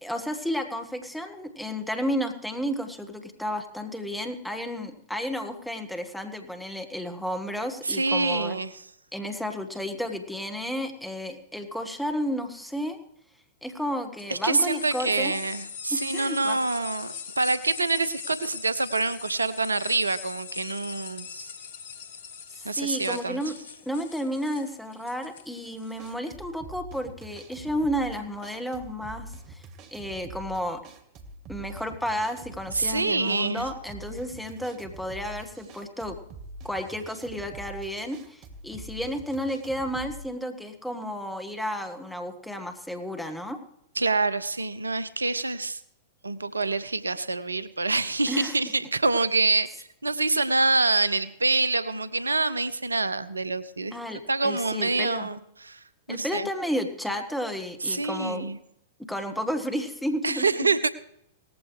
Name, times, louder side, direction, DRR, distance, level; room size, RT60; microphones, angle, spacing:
voice 1, 0.0-8.6 9.1-13.0 13.6-15.4 15.9-16.6 22.6-23.6 23.9-29.6 29.9-30.8 31.5-36.2 36.6-43.6 48.3-48.7 53.9-55.3 56.1-58.5 59.1-60.5, equal, 5° left, 5 dB, 1.7 m, -32 dB
voice 2, 7.8-8.7 14.3-21.6 22.6-23.4 32.7-33.7 44.0-45.8 46.2-54.0 54.3-56.5 57.8-58.6 60.2-60.9, right 3 dB, 80° right, 16 dB, 0.6 m, -26 dB
sound 1, 14.2-26.1, left 7 dB, 55° left, 1.3 m, -41 dB
sound 2, 26.0-40.2, right 2 dB, 35° right, 1.6 m, -44 dB
18.5 x 15.0 x 3.3 m, 0.75 s
figure-of-eight pair, 100°, 0 cm